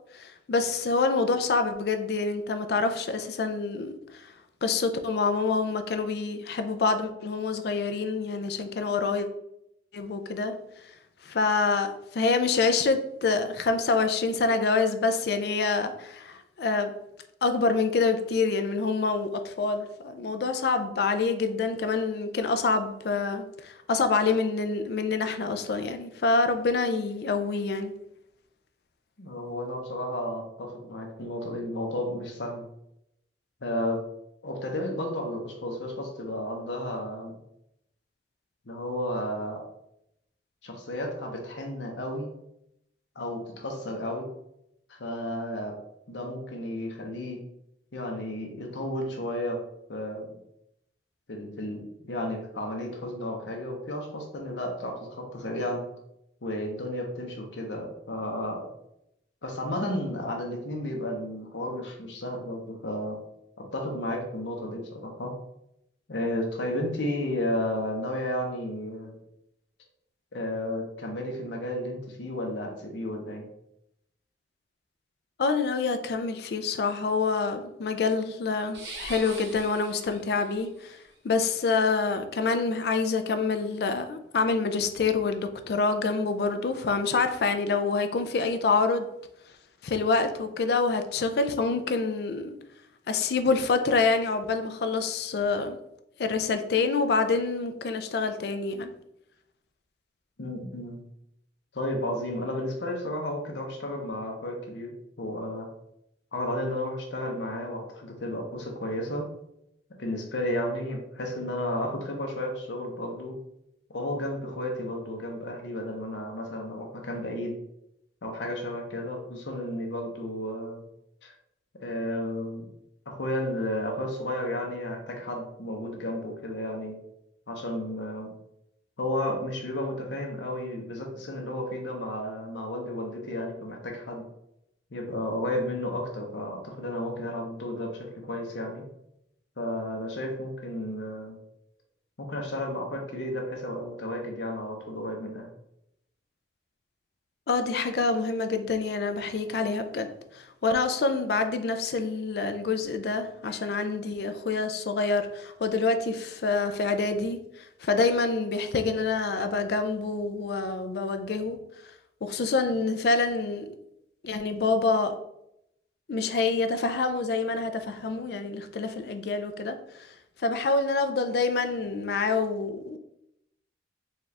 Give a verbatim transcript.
بس هو الموضوع صعب بجد، يعني انت ما تعرفش اساسا قصته مع ماما. هما كانوا بيحبوا بعض من هما صغيرين يعني عشان كانوا قرايب وكده. ف... فهي مش عشرة خمسة وعشرين سنة جواز بس، يعني هي آه، أكبر من كده بكتير، يعني من هما وأطفال. فالموضوع صعب عليه جدا، كمان يمكن أصعب آه، أصعب عليه من مننا احنا أصلا يعني. فربنا يقويه يعني. هو أنا بصراحة أتفق معاك في النقطة دي، الموضوع مش سهل. آه، وبتعتمد برضه على الأشخاص، في أشخاص تبقى عندها اللي هو شخصياتها بتحن قوي أو بتتأثر قوي، فده ممكن يخليه يعني يطول شوية في في ال... في ال... يعني في عملية حزن أو حاجة. وفي أشخاص تانية لأ، بتعرف تتخطى سريعا والدنيا بتمشي وكده. ف... بس عامة على الاتنين بيبقى الحوار مش مش سهل برضه، فأتفق معاك في النقطة دي بصراحة. آه، طيب انتي آه، ناوية يعني آه، تكملي في المجال اللي انت فيه ولا هتسيبيه ولا ايه؟ اه انا ناوية اكمل فيه الصراحة. هو مجال آه، حلو جدا وانا مستمتعة بيه. بس آه، كمان عايزة اكمل آه، اعمل ماجستير والدكتوراه جنبه برضو. فمش عارفة يعني لو هيكون في اي تعارض في الوقت وكده وهتشغل، فممكن اسيبه الفترة يعني عقبال ما اخلص آه، الرسالتين، وبعدين ممكن اشتغل تاني يعني. م- م. طيب عظيم. انا بالنسبة لي بصراحة ممكن اروح اشتغل مع اخويا الكبير، هو عرض عليا ان انا اروح اشتغل معاه، واعتقد هتبقى فرصة كويسة بالنسبة لي، يعني بحيث ان انا اخد خبرة شوية في الشغل برضه، وهو جنب اخواتي برضه وجنب اهلي، بدل ما انا مثلا اروح مكان بعيد او حاجة شبه كده. خصوصا اني برضه آم، أخويا ال- أخويا الصغير يعني هيحتاج حد موجود جنبه كده يعني، عشان آم، هو مش بيبقى متفاهم قوي بالذات في السن اللي هو فيه ده مع مع والدي ووالدتي يعني، فمحتاج حد يبقى قريب منه أكتر. فأعتقد أنا ممكن ألعب الدور ده بشكل كويس يعني. فأنا شايف ممكن آه، ممكن أشتغل مع أخويا الكبير ده بحيث أبقى متواجد يعني على طول قريب من أهلي. اه دي حاجة مهمة جدا يعني، انا بحييك عليها بجد. وانا اصلا بعدي بنفس ال- الجزء ده عشان عندي اخويا الصغير. هو دلوقتي في في اعدادي، فدايما بيحتاج ان انا ابقى جنبه وبوجهه. وخصوصا ان فعلا يعني بابا مش هيتفهموا زي ما انا هتفهمه، يعني الاختلاف الاجيال وكده. فبحاول ان انا افضل دايما معاه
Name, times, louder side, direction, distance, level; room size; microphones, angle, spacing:
voice 1, 0.1-4.3 4.6-9.3 9.9-10.6 10.8-10.9 11.2-16.9 17.4-27.9 75.4-89.1 89.8-92.6 93.1-95.8 96.2-98.9 147.5-161.6 162.2-163.7 164.2-165.2 166.1-170.1 170.4-173.0, left 4 dB, 60° left, 0.4 m, -26 dB
voice 2, 29.2-32.7 33.6-34.0 34.4-37.3 38.7-39.6 40.6-42.3 43.2-44.3 44.9-45.7 46.1-47.4 47.9-49.6 49.9-50.3 51.3-55.9 56.4-58.7 59.4-63.2 63.6-65.3 66.1-69.2 70.3-73.5 100.4-101.0 101.7-104.9 105.2-105.7 106.3-109.3 110.0-113.4 113.9-117.6 118.2-120.8 121.2-121.3 121.8-122.7 123.1-127.0 127.5-128.3 129.0-134.3 134.9-138.8 139.6-141.4 142.2-145.5, left 1 dB, 80° left, 0.8 m, -33 dB
sound 1, 78.7-80.7, right 2 dB, 85° right, 1.2 m, -42 dB
4.2 x 2.4 x 3.2 m
head